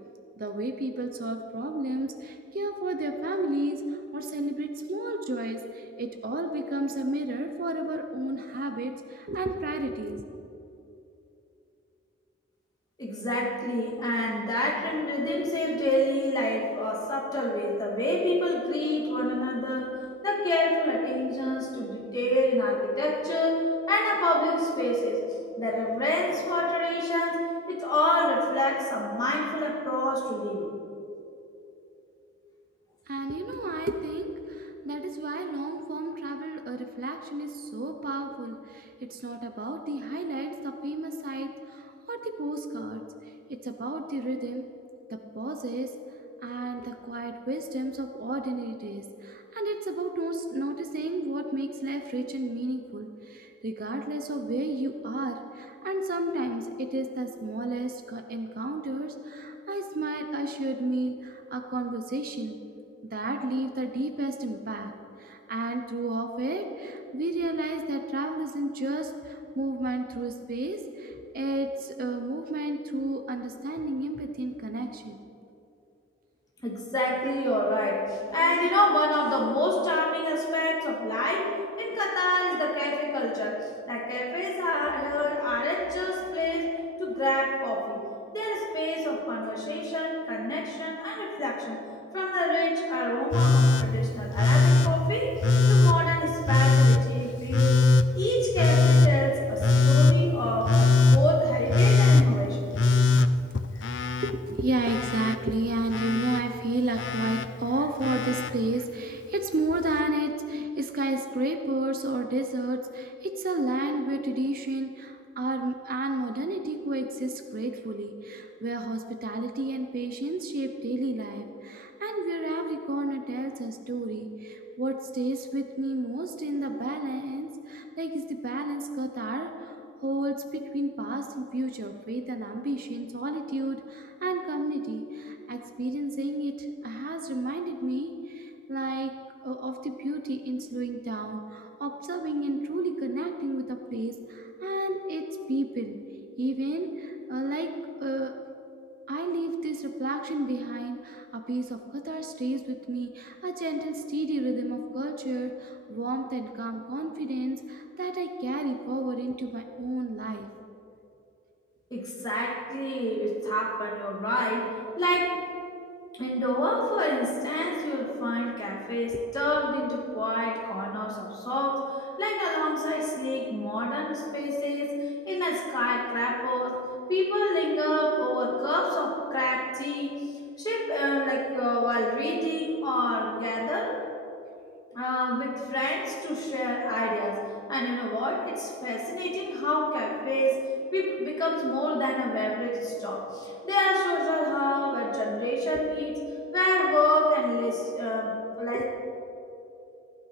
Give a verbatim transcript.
The way people solve problems, care for their families, or celebrate small joys, it all becomes a mirror for our own habits and priorities. Exactly, and that rhythm rhythm saves daily life a subtle way. The way people greet one another, the careful attentions to detail in architecture and in public spaces, the reverence for traditions, it all reflects a mindful approach to living. And you know, I think that is why long form travel uh, reflection is so powerful. It's not about the highlights, the famous sites, or the postcards, it's about the rhythm, the pauses, and the quiet wisdoms of ordinary days. And it's about nos- noticing what makes life rich and meaningful, regardless of where you are. And sometimes it is the smallest co- encounters, a smile, a shared meal, a conversation that leave the deepest impact. And through of it, we realize that travel isn't just movement through space, it's a movement through understanding, empathy, and connection. Exactly, you're right. And you know, one of the most charming aspects of life in Qatar is the cafe culture. Like cafes are here aren't just place to grab coffee. They're a space of conversation, connection, and reflection. From the rich aroma of traditional Arabic coffee to modern specialty beers, each cafe tells a story of both heritage and innovation. Yeah, exactly. And you know, I feel a quite awe for this place. It's more than its skyscrapers or deserts. It's a land where tradition are- and modernity coexist gratefully, where hospitality and patience shape daily life, and where every corner tells a story. What stays with me most in the balance, like is the balance Qatar holds between past and future, faith and ambition, solitude and community. Experiencing it has reminded me like uh, of the beauty in slowing down, observing and truly connecting with a place and its people. Even uh, like uh, I leave this reflection behind. A piece of Qatar stays with me, a gentle, steady rhythm of culture, warmth, and calm confidence that I carry forward into my own life. Exactly, it's happened, you're right. Like in Doha, for instance, you'll find cafes tucked into quiet corners of shops, like alongside sleek modern spaces in a skyscrapers. People linger over cups of cracked tea, sip uh, like uh, while reading, or gather uh, with friends to share ideas. And you know what? It's fascinating how cafes be- becomes more than a beverage stop. They are social hub where generation meets, where work and lis- um, like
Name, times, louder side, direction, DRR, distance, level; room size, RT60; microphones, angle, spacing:
voice 1, 0.4-10.2 33.1-43.0 43.5-44.7 45.1-45.9 46.4-62.6 63.1-75.2 104.2-139.1 139.4-146.0 146.4-148.3 149.1-160.5 198.7-198.8, right 1 dB, 50° right, 7 dB, 0.8 m, -32 dB
voice 2, 13.0-25.2 25.6-27.4 27.7-30.7 76.6-86.7 87.0-88.0 88.3-91.8 92.1-95.3 95.7-97.8 98.1-102.6 161.9-164.7 165.0-165.4 166.1-174.9 175.3-176.8 177.1-180.2 180.6-184.0 184.9-187.4 187.7-190.6 190.9-196.1 196.5-198.8, left 1 dB, 20° left, -3 dB, 2.8 m, -27 dB
Telephone, 93.3-93.9 94.4-94.9 95.4-96.0 96.5-97.0 97.5-98.1 98.6-99.1 99.6-100.2 100.6-101.2 101.7-102.3 102.7-104.3 104.6-105.4 105.9-106.4 107.0-107.5 108.0-108.5 109.7-109.8, left 3 dB, 85° left, 0.6 m, -20 dB
15.5 x 11.5 x 5.8 m, 2.8 s
head